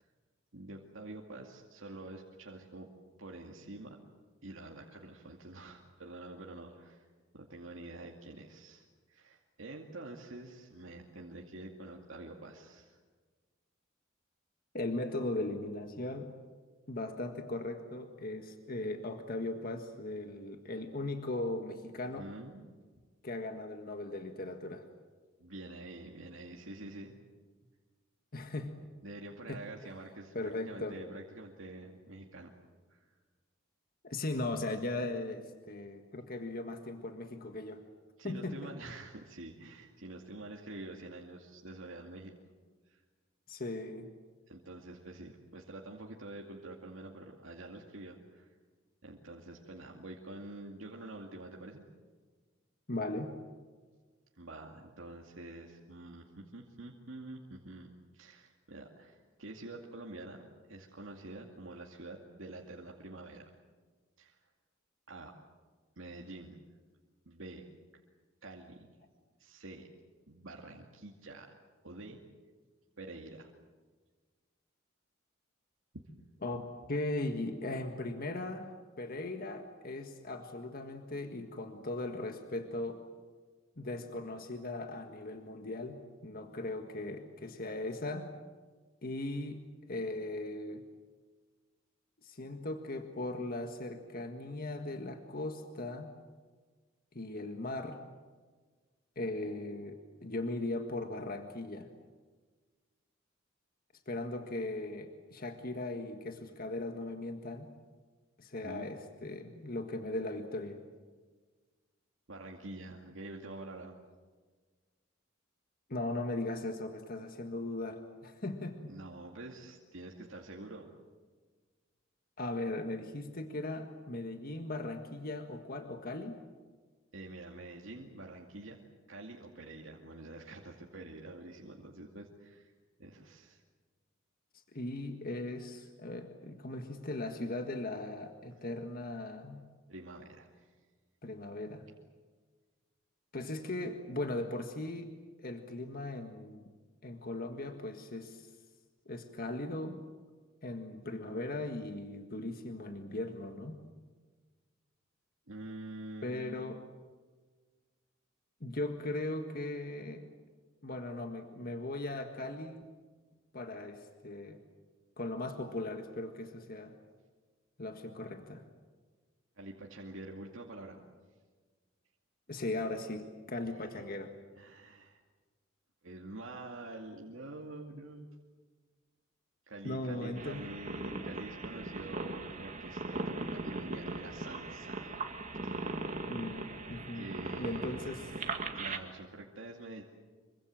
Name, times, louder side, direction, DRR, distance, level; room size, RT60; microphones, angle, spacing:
voice 1, 0.5-2.9 3.2-4.0 4.4-7.1 7.3-13.0 22.1-22.6 25.4-27.2 29.0-32.5 32.9-33.1 38.2-42.3 42.9-43.0 44.5-48.5 49.0-51.9 54.4-60.4 60.7-63.4 64.2-64.4 65.1-65.4 66.0-66.6 67.3-67.7 68.4-68.9 69.4-69.9 70.3-71.5 71.8-72.2 73.0-73.5 108.6-108.9 112.3-114.0 118.9-120.9 127.1-128.8 129.1-132.7 133.0-133.6 139.9-140.7 155.5-156.3 169.6-171.0 173.8-174.1 174.6-175.2 176.0-178.3 179.7-185.1 185.6-186.0 187.1-187.9 188.7-190.0, right 2 dB, 75° right, 0 dB, 2.4 m, -47 dB
voice 2, 14.7-16.3 16.9-22.3 23.2-24.9 28.3-28.7 29.5-29.6 30.3-31.0 34.0-37.8 38.2-38.7 43.5-44.1 52.9-53.3 76.4-83.0 83.8-88.3 89.0-89.6 89.9-90.8 92.2-96.1 97.1-98.0 99.1-101.9 104.1-107.7 108.4-110.8 115.9-118.8 122.4-126.4 134.7-139.6 141.2-141.9 143.3-146.6 147.0-148.5 149.0-150.0 150.6-153.8 156.2-156.8 158.6-160.2 160.8-162.8 163.5-164.6 165.2-166.9 167.8-168.6 172.5-174.3 179.8-180.6 186.3-187.3 187.6-188.3, left 2 dB, 50° left, 5 dB, 1.7 m, -38 dB
sound 1, 180.3-189.0, right 3 dB, 40° right, 2.1 m, -39 dB
26.5 x 24.0 x 7.7 m, 1.4 s
head